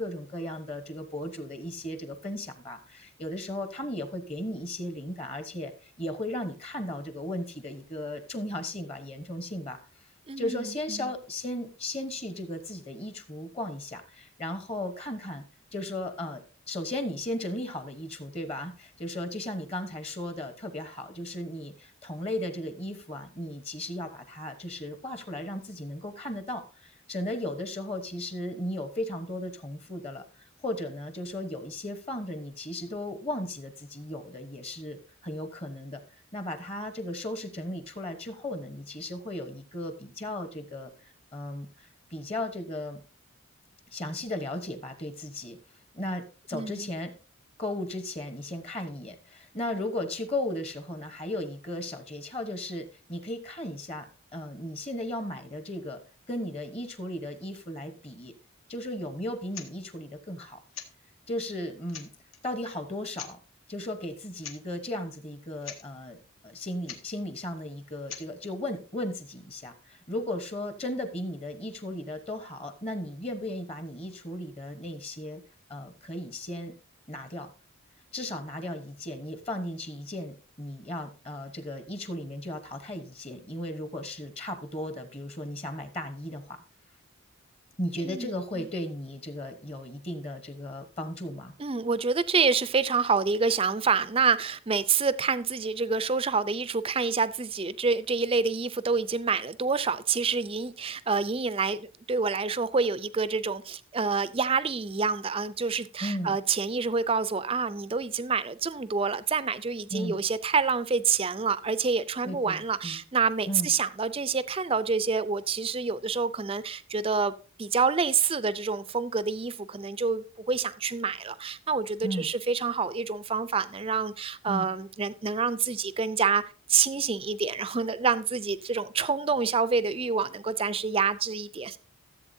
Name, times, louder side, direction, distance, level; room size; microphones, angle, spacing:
voice 1, 0.0-9.8 10.4-15.4 15.7-35.0 35.2-36.0 36.3-43.0 43.9-45.6 45.9-47.1 47.6-56.0 56.3-58.3 58.7-60.6 61.3-62.1 62.4-63.4 63.7-75.4 75.7-76.7 77.1-77.5 78.1-86.6 87.8-91.5 106.0-106.4 109.9-110.2 112.2-113.0 113.5-113.7 122.0-122.3 124.5-124.7, left 1 dB, 30° left, 1.0 m, -36 dB
voice 2, 10.3-11.1 46.5-46.9 88.0-88.7 91.6-117.3 117.6-126.4 126.7-131.8, right 5 dB, 25° right, 0.4 m, -27 dB
sound 1, 59.5-59.7 60.7-60.9 61.5-61.6 61.9-62.4 63.1-63.4 64.4-64.6 64.9-65.0 65.3-65.4 65.6-65.9 66.8-67.0 68.1-68.3, left 8 dB, 75° left, 1.5 m, -41 dB
14.5 x 7.8 x 2.7 m
head